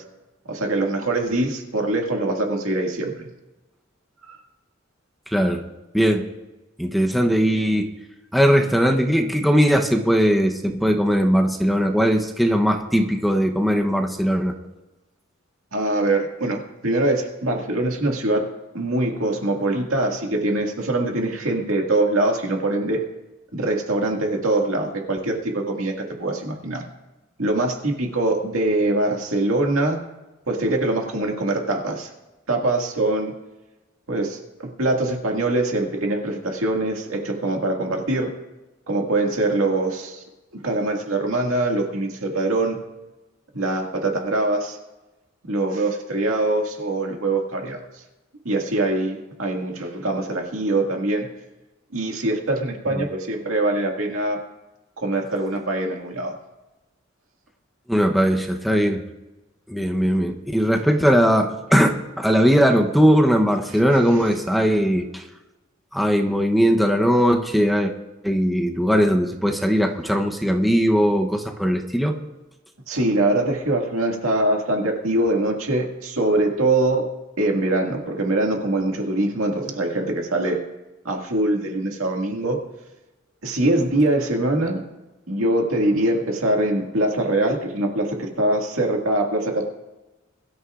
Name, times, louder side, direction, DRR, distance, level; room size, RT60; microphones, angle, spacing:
voice 1, 0.5-3.3 4.3-4.4 15.7-18.5 18.7-23.0 23.5-26.9 27.4-30.0 30.5-32.1 32.5-33.3 34.1-38.3 38.9-40.2 40.5-42.8 43.5-44.8 45.5-47.8 48.4-51.3 51.9-54.4 55.0-56.3 72.9-77.1 77.4-80.6 81.0-82.6 83.4-84.8 85.3-89.7, right 2 dB, 85° right, 1 dB, 2.0 m, -23 dB
voice 2, 5.3-5.6 5.9-6.2 6.8-7.9 8.3-14.5 53.0-53.1 57.9-59.0 59.7-65.2 65.9-67.9 68.2-72.2, equal, ahead, 2 dB, 0.8 m, -19 dB
22.0 x 13.0 x 2.5 m, 1.1 s
head